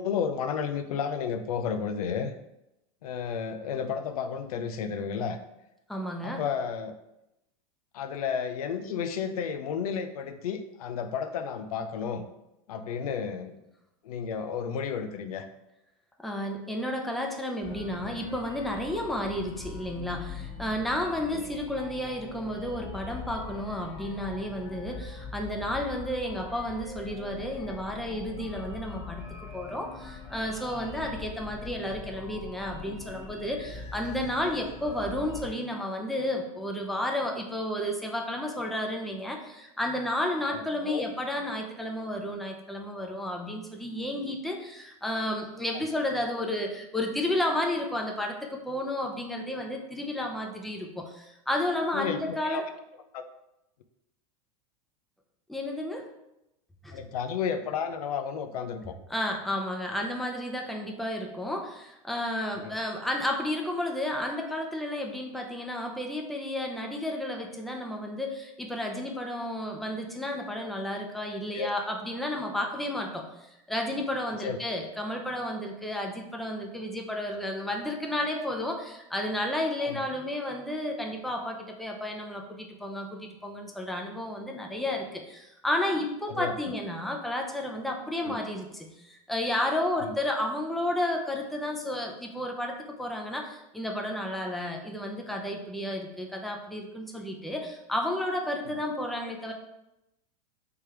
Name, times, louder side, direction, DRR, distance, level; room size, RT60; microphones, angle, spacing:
voice 1, 0.0-2.3 3.0-5.4 6.2-7.0 7.9-12.3 12.7-13.5 14.0-15.5 21.3-21.4 31.0-31.1 40.5-41.0 51.9-52.6 53.1-53.2 56.9-58.8 62.6-62.7 71.5-71.7 74.4-74.6 79.8-80.0 86.3-86.5 88.2-88.4 90.0-90.1, left 7 dB, 80° left, 9 dB, 0.5 m, -32 dB
voice 2, 5.9-6.4 16.2-52.7 55.5-56.1 56.8-57.0 59.1-73.3 73.7-99.5, left 1 dB, ahead, 1 dB, 0.6 m, -32 dB
sound 1, 17.6-35.5, left 5 dB, 45° left, 1.6 m, -42 dB
3.4 x 3.4 x 4.4 m, 0.88 s
hypercardioid pair, 115°, 19 cm